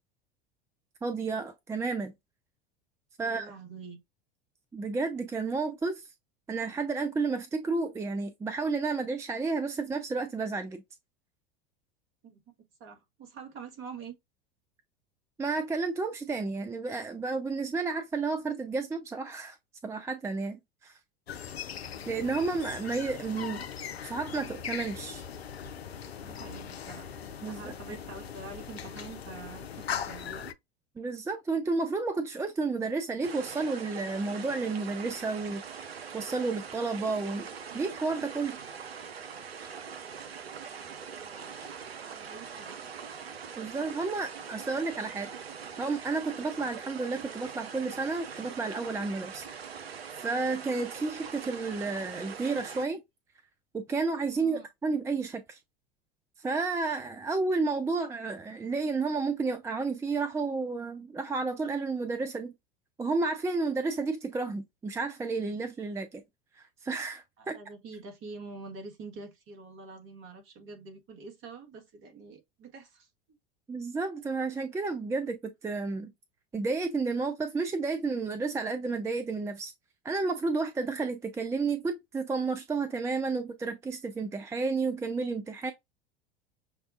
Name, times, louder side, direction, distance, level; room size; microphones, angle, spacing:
voice 1, 1.0-2.1 3.2-3.5 4.7-6.1 6.5-10.8 15.4-19.6 19.8-21.0 22.1-23.7 24.0-25.2 27.4-27.7 31.0-35.6 36.1-37.5 37.7-38.6 43.6-45.3 45.8-49.4 50.2-53.0 53.7-55.6 56.4-62.5 63.0-66.2 66.6-67.6 73.7-76.1 76.5-79.7 80.0-85.7, right 4 dB, 10° right, 0.4 m, -31 dB
voice 2, 3.2-4.0 12.2-12.4 12.8-14.1 26.2-27.2 27.4-30.5 40.8-41.6 42.0-42.8 54.3-54.7 67.4-73.4, right 4 dB, 45° right, 1.5 m, -46 dB
sound 1, 21.3-30.5, left 8 dB, 85° left, 0.5 m, -40 dB
sound 2, 33.2-52.9, right 6 dB, 85° right, 0.6 m, -42 dB
6.5 x 2.3 x 2.5 m
figure-of-eight pair, 80°, 30 cm